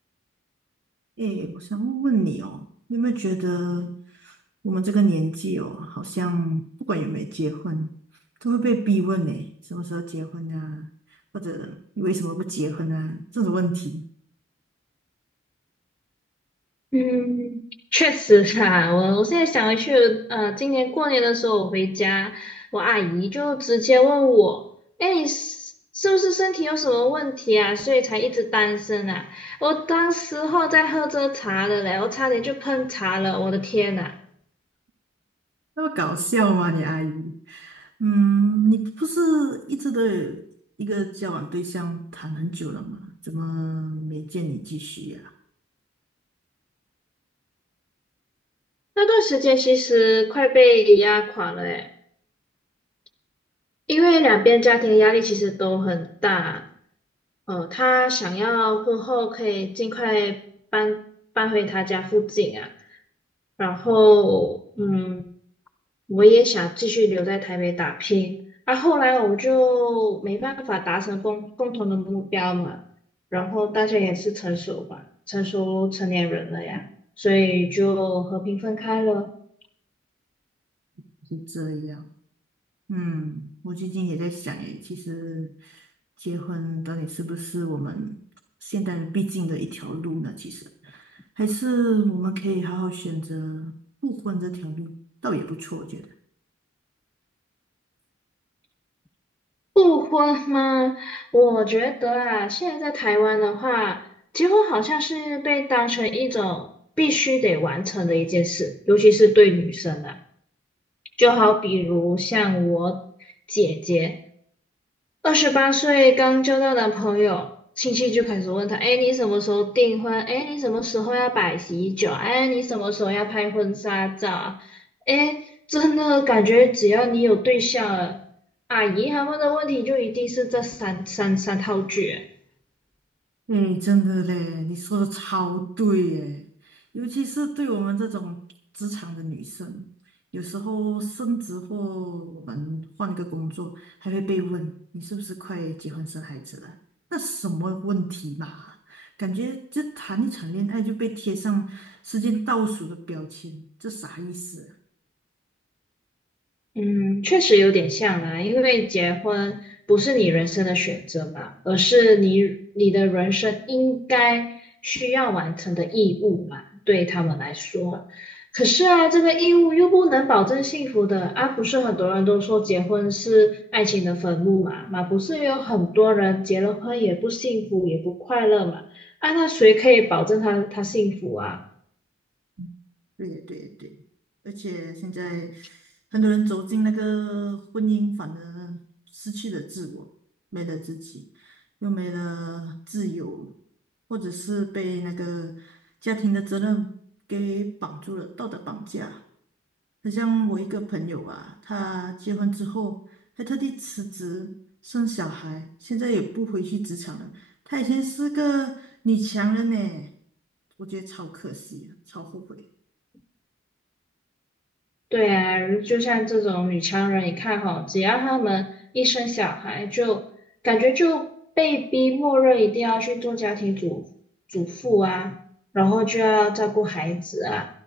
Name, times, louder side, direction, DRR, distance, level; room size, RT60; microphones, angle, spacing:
voice 1, 1.2-3.9 4.2-4.4 4.6-6.6 6.9-7.9 8.4-10.9 11.3-14.0 35.8-40.4 40.8-45.2 81.3-82.1 82.9-85.9 86.2-88.1 88.6-93.8 94.0-94.9 95.2-96.0 133.5-138.4 138.7-139.8 140.3-146.7 147.1-154.7 182.6-182.7 183.2-183.9 184.4-185.8 186.1-188.8 189.1-190.1 190.5-191.5 191.8-193.5 194.1-196.9 197.3-199.2 200.0-202.9 203.4-204.5 204.8-210.1 210.8-212.4, right 3 dB, 60° right, 4 dB, 0.9 m, -27 dB
voice 2, 16.9-24.6 25.0-34.1 49.0-51.9 53.9-56.6 57.5-60.4 60.7-61.0 61.4-62.7 63.6-65.3 66.1-68.4 68.7-72.8 73.3-76.9 77.2-79.3 99.8-104.0 104.3-106.7 107.0-110.2 111.2-113.0 113.5-114.2 115.2-117.5 117.8-124.6 125.1-125.4 125.7-128.2 128.7-132.2 156.8-164.5 164.8-181.6 215.1-218.7 218.9-220.2 220.6-221.3 221.6-224.1 224.5-225.4 225.7-227.7, left 1 dB, 5° left, 7 dB, 0.5 m, -21 dB
22.0 x 12.0 x 2.6 m, 0.65 s
head